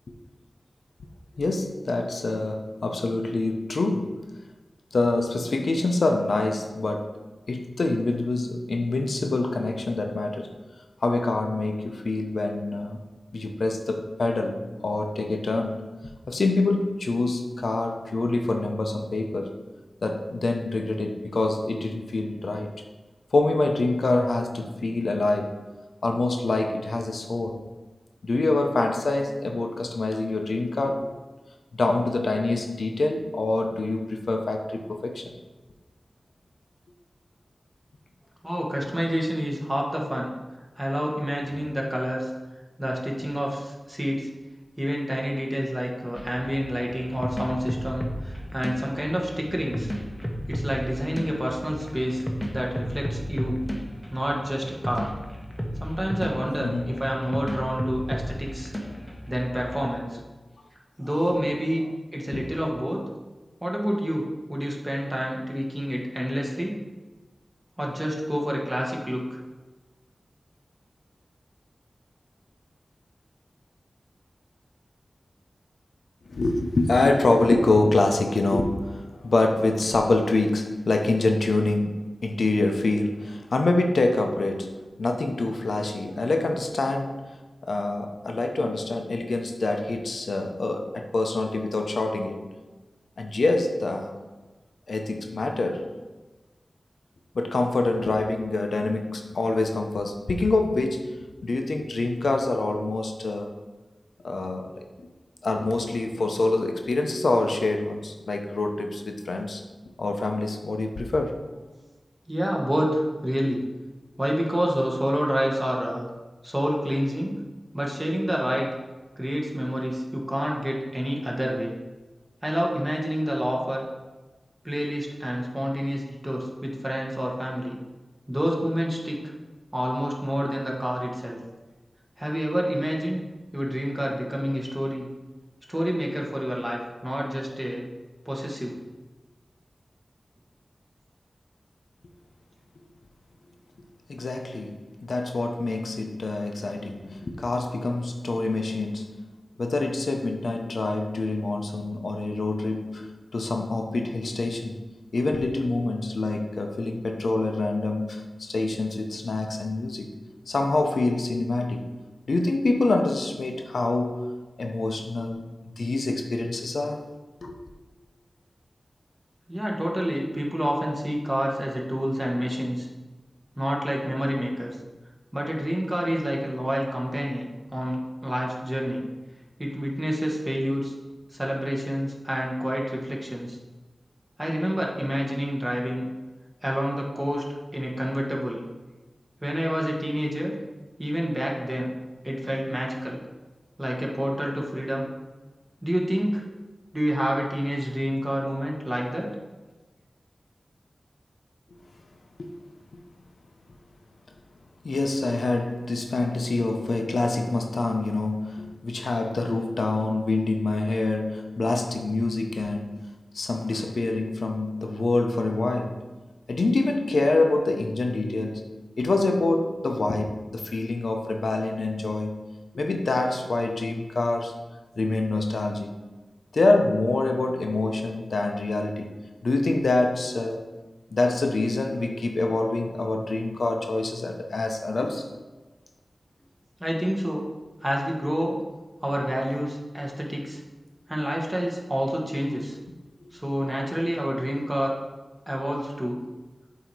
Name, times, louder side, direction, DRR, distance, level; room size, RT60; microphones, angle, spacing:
voice 1, 1.4-4.2 4.9-7.1 7.5-10.5 11.0-13.0 13.3-15.9 16.3-19.5 20.0-22.7 23.3-25.6 26.0-27.6 28.2-31.1 31.7-35.4 56.6-57.0 58.9-59.0 62.3-62.4 76.3-92.5 93.2-94.1 94.9-95.9 97.3-103.5 104.2-104.9 105.4-109.6 110.0-111.4 144.1-149.2 149.6-154.9 155.1-160.1 160.5-161.9 162.3-164.3 164.6-165.5 165.8-167.1 167.4-167.6 202.4-202.6 202.9-203.0 204.8-213.0 213.3-216.0 216.5-218.6 219.0-222.4 222.7-224.6 225.0-226.0 226.5-229.2 229.4-230.7 231.1-235.3 243.2-243.3, left 2 dB, 85° left, 4 dB, 0.5 m, -26 dB
voice 2, 38.4-40.3 40.7-42.3 42.8-44.3 44.8-49.9 50.5-52.2 52.5-53.6 54.1-55.1 55.8-58.7 59.3-60.2 61.0-61.8 62.1-63.0 63.6-66.7 67.8-69.4 112.3-113.6 114.2-116.1 116.4-117.3 117.7-118.7 119.2-121.7 122.4-123.8 124.6-127.8 128.3-129.2 129.7-131.4 132.2-133.2 133.5-135.1 135.7-137.9 138.2-138.8 169.5-172.9 173.5-174.8 175.3-179.0 179.6-180.9 181.3-183.6 184.4-186.1 186.6-187.4 187.7-188.7 189.4-190.5 191.0-191.9 192.2-193.2 193.8-195.1 195.8-196.4 196.9-199.3 236.8-237.4 237.8-238.6 239.0-240.6 241.1-242.8 243.3-244.9 245.5-246.2, equal, 15° right, -2 dB, 1.3 m, -28 dB
sound 1, 46.1-59.9, equal, 10° left, 0.8 m, -34 dB
7.9 x 2.8 x 4.6 m, 1.2 s
wide cardioid pair, 60°, 0 cm